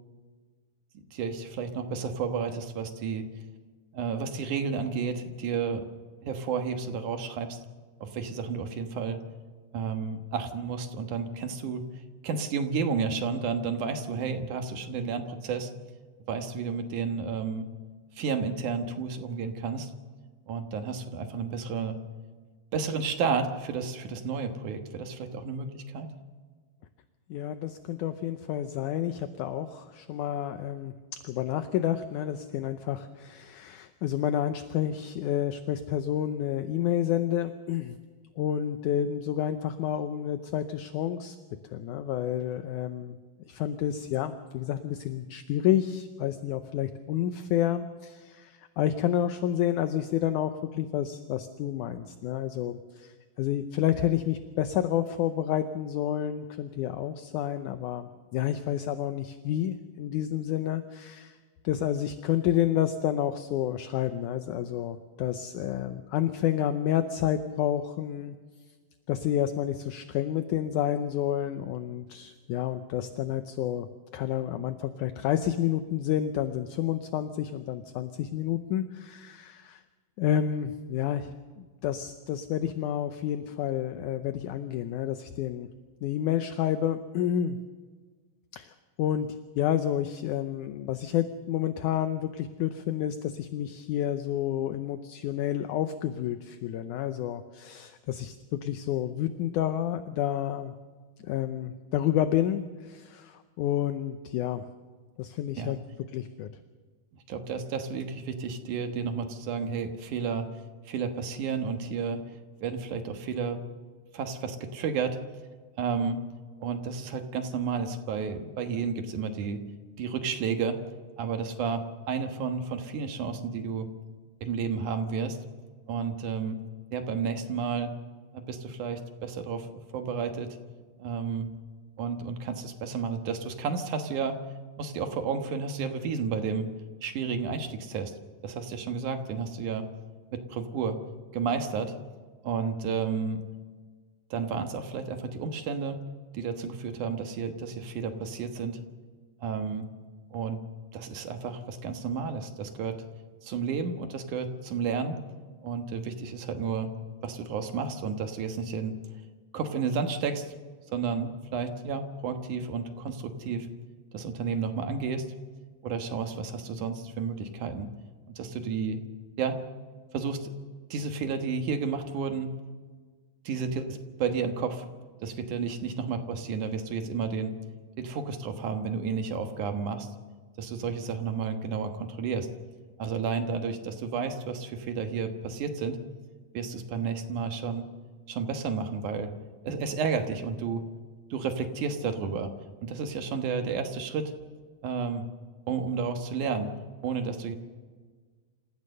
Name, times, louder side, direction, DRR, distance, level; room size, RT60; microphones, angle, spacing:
voice 1, 1.1-3.3 3.9-5.9 6.2-7.6 8.0-9.2 9.7-11.8 12.2-15.7 16.3-17.7 18.1-19.9 20.5-22.0 22.7-26.1 105.6-105.8 107.3-110.5 110.9-112.2 112.6-113.6 114.1-115.2 115.8-116.2 116.6-119.6 120.0-120.8 121.2-123.9 124.4-125.4 125.9-126.6 126.9-127.9 128.3-129.7 129.9-130.6 131.0-131.5 132.0-134.4 134.8-136.7 137.0-138.1 138.4-139.9 140.3-141.0 141.3-141.9 142.4-143.4 144.3-146.0 146.3-148.8 149.4-149.9 150.3-150.6 150.9-153.0 153.4-155.2 155.6-156.9 157.2-159.0 159.5-160.5 160.9-163.7 164.1-165.3 165.8-167.9 168.4-169.0 169.4-169.6 170.1-170.5 170.9-172.5 173.4-174.8 175.2-177.5 178.0-180.1 180.6-182.5 183.0-186.0 186.5-187.9 188.3-189.3 189.6-190.8 191.3-192.5 192.8-194.3 194.8-195.3 195.7-196.7 197.0-197.6, right 5 dB, 65° right, 6 dB, 2.6 m, -31 dB
voice 2, 27.3-30.9 31.2-38.0 38.4-41.4 41.7-43.2 43.5-61.4 61.6-68.4 69.1-73.9 74.1-79.8 80.2-85.7 86.0-87.6 88.5-88.7 89.0-89.3 89.6-100.7 101.2-104.6 105.2-105.8 106.1-106.5, left 11 dB, 75° left, 9 dB, 2.0 m, -29 dB
27.0 x 15.0 x 6.7 m, 1.5 s
omnidirectional pair, 4.2 m